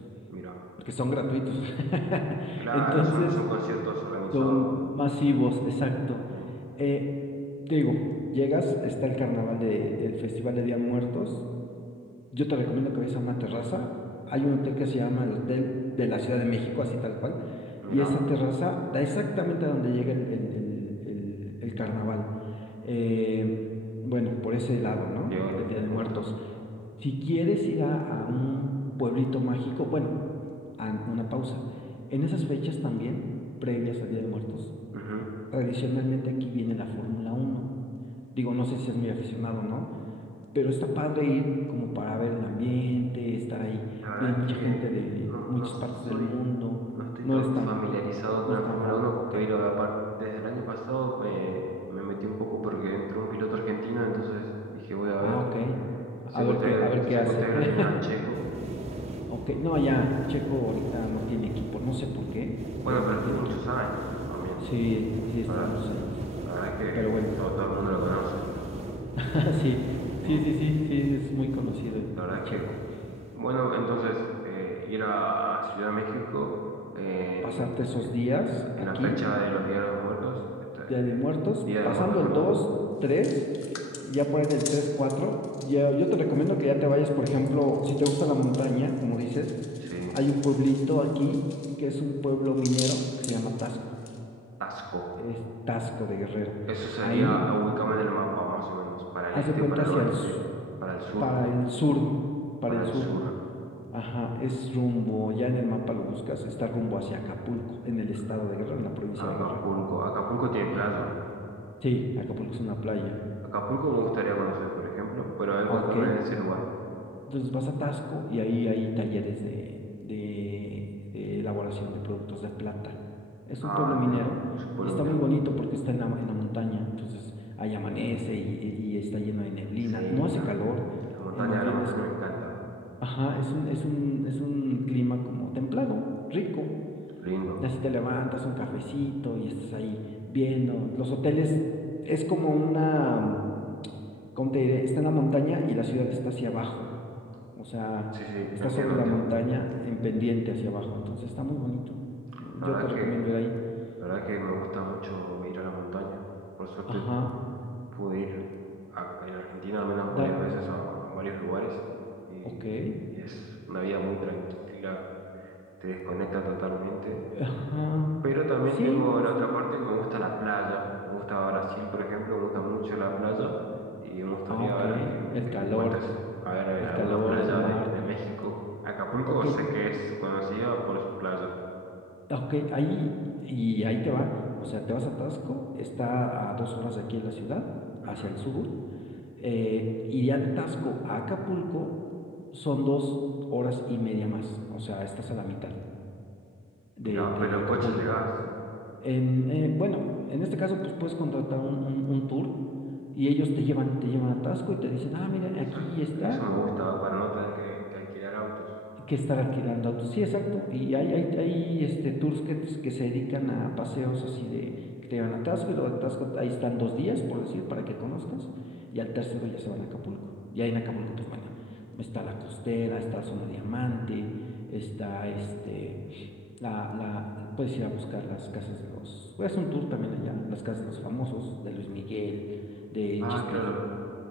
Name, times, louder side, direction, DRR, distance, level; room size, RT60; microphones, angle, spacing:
voice 1, 0.3-0.6 2.6-4.8 6.3-6.5 17.8-18.2 25.3-26.2 34.9-35.3 44.0-44.8 45.3-45.8 46.1-46.3 46.9-55.4 56.3-58.4 59.5-59.6 62.8-64.0 64.3-64.7 65.5-65.7 66.5-68.4 70.2-70.4 72.2-72.7 73.3-76.5 76.9-77.8 78.8-80.4 80.7-81.2 81.7-82.5 89.9-90.2 94.6-95.1 96.7-100.4 100.8-101.4 102.7-103.3 109.2-111.1 113.5-116.6 123.6-124.2 124.6-125.2 129.9-130.5 131.2-132.6 137.2-137.6 148.1-149.2 152.4-153.1 154.0-156.2 156.6-157.0 157.9-158.4 158.9-161.8 162.3-162.8 163.1-165.0 165.4-165.5 165.8-167.2 168.2-173.6 174.0-176.1 176.4-178.6 178.8-181.5 188.0-188.3 197.0-198.3 205.4-208.7 233.2-233.9, right 3 dB, 80° right, 2 dB, 0.5 m, -31 dB
voice 2, 0.8-3.4 4.3-6.2 6.8-7.1 7.7-8.0 8.3-11.3 12.3-13.9 14.3-17.4 17.9-22.3 22.8-23.5 24.0-26.3 27.0-30.1 30.8-31.6 32.1-33.2 33.6-34.6 35.5-37.7 38.3-39.9 40.5-43.8 44.2-46.8 47.2-47.8 48.5-49.0 49.3-49.4 55.2-55.8 56.2-57.3 57.5-57.9 59.3-62.6 62.9-63.4 64.6-66.1 66.9-67.3 69.2-70.0 70.2-72.6 77.4-79.2 80.9-82.6 83.0-83.4 84.0-89.5 90.1-91.4 91.8-93.8 95.2-95.4 95.7-96.6 97.0-97.4 99.3-100.1 101.2-102.1 102.6-103.1 103.9-109.6 110.7-110.9 111.8-113.2 115.7-116.1 117.3-120.8 121.1-122.9 123.5-124.4 125.0-127.2 127.6-130.9 131.3-131.9 133.0-136.7 137.6-140.0 140.3-141.6 142.0-143.4 144.4-146.9 147.6-148.1 148.6-152.0 152.4-153.5 156.9-157.3 160.1-160.3 162.4-163.0 167.3-168.2 168.8-169.1 174.5-176.0 176.8-177.9 179.3-179.5 182.3-183.1 183.4-187.7 188.0-188.7 189.4-191.9 192.5-193.1 193.5-195.7 197.0-198.2 199.0-202.5 203.1-206.4 209.1-214.7 215.1-218.4 218.9-220.2 220.5-221.5 221.9-224.3 224.7-226.3 226.6-232.5 232.9-233.9, left 1 dB, 30° left, 5 dB, 0.5 m, -29 dB
sound 1, 58.3-73.4, right 1 dB, 30° right, 0.5 m, -37 dB
Hands, 82.9-86.6 86.9-94.2, left 7 dB, 75° left, 0.7 m, -42 dB
7.2 x 5.5 x 6.1 m, 2.7 s
head